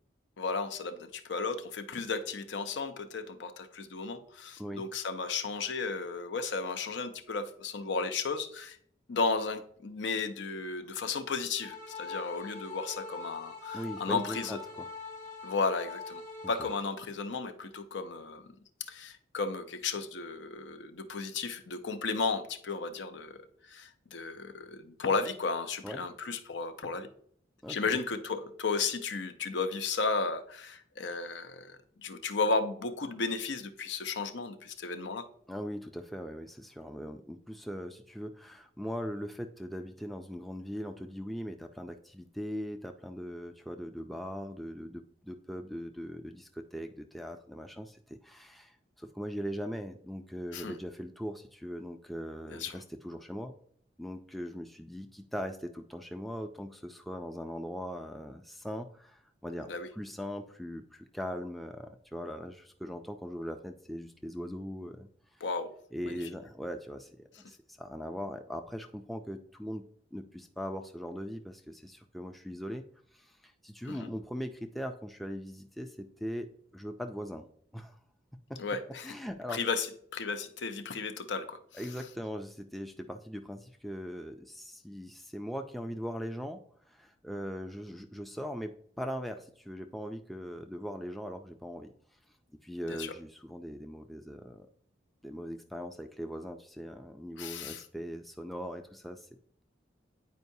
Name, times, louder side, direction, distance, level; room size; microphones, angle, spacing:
voice 1, 0.4-8.8 9.1-14.6 15.4-18.4 18.8-27.1 27.7-35.3 50.5-50.7 52.5-52.8 59.7-59.9 65.4-65.7 66.1-66.2 73.9-74.1 78.6-79.2 79.5-79.9 80.1-81.8 92.9-93.2 97.4-97.8, left 4 dB, 75° left, 0.6 m, -34 dB
sound 1, 11.6-16.8, left 4 dB, 45° left, 1.1 m, -43 dB
voice 2, 13.7-14.9 16.6-16.7 25.8-26.0 27.6-28.0 35.5-53.5 54.0-65.4 65.9-72.8 73.1-77.5 77.7-78.0 78.5-78.6 79.0-79.6 81.7-91.9 92.6-94.7 95.2-99.3, equal, ahead, 0.3 m, -40 dB
9.4 x 4.6 x 2.7 m
head